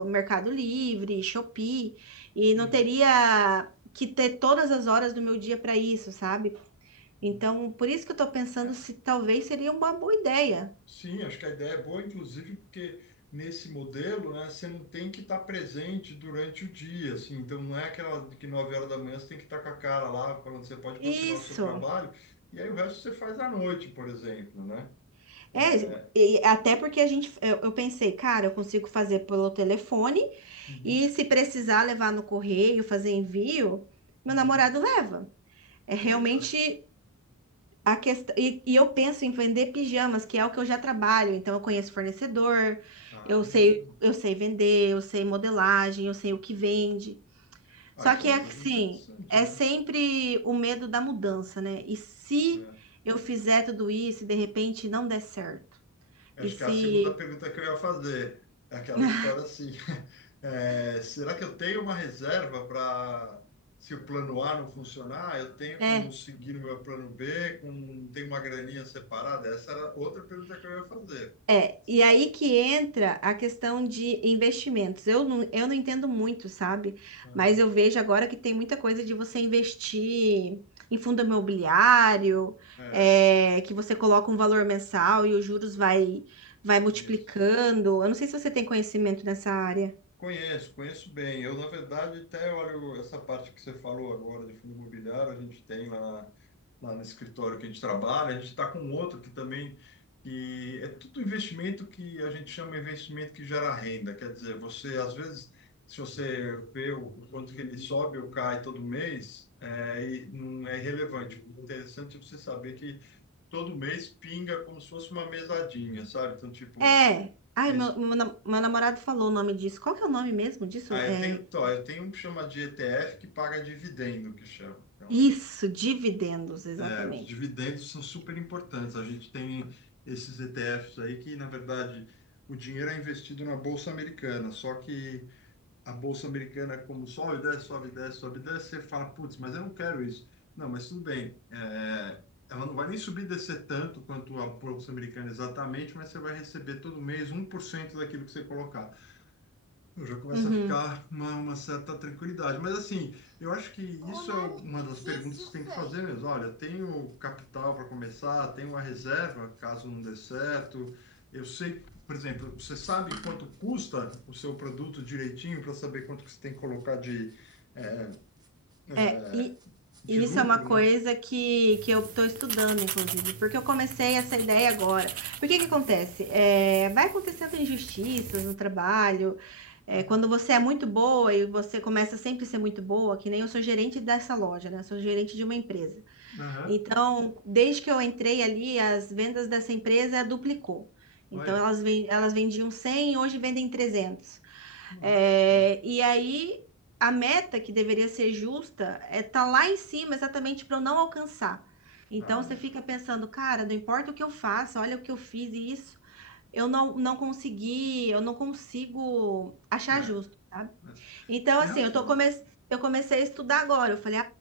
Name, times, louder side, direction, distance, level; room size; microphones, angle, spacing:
voice 1, 0.0-3.7 4.0-6.5 7.2-10.7 21.0-21.8 25.3-33.8 34.3-35.3 35.9-36.8 37.9-47.1 48.0-49.0 49.3-52.0 52.3-52.6 53.0-55.6 56.4-57.1 59.0-59.3 65.8-66.1 71.5-80.6 80.9-82.5 82.9-86.3 86.6-89.9 116.8-117.3 117.6-121.4 125.1-127.3 150.3-150.7 169.0-169.5 170.1-186.4 186.7-190.8 191.3-194.2 194.5-196.6 197.0-201.6 202.1-205.8 206.2-210.2 210.5-210.7 211.0-212.4 212.7-214.2, right 3 dB, 80° right, 0.7 m, -26 dB
voice 2, 10.9-24.9 25.5-26.0 30.7-31.0 34.3-34.7 36.0-36.5 43.1-43.9 48.0-49.6 52.5-52.7 56.4-58.4 58.7-63.4 63.8-71.3 77.2-77.6 82.8-83.1 86.9-87.1 90.2-96.3 96.8-100.0 100.2-113.2 113.5-117.0 117.7-117.9 120.9-125.3 126.8-132.2 132.5-135.4 135.9-140.2 140.6-142.2 142.5-149.2 150.0-168.2 168.9-169.5 170.0-170.9 175.7-175.8 179.9-180.2 186.3-186.8 191.3-191.6 194.9-195.2 195.5-195.7 202.2-202.6 209.9-210.1 210.8-211.3 211.6-212.1, left 3 dB, 55° left, 0.8 m, -36 dB
sound 1, 152.6-152.8 153.2-153.3 154.0-156.2 156.4-156.8 157.1-157.2 157.4-157.8 158.0-160.3 160.6-169.7 169.9-170.4 170.6-170.7, left 1 dB, 20° right, 1.0 m, -46 dB
sound 2, 171.7-178.5, right 12 dB, 40° right, 0.3 m, -37 dB
7.2 x 6.1 x 2.3 m
head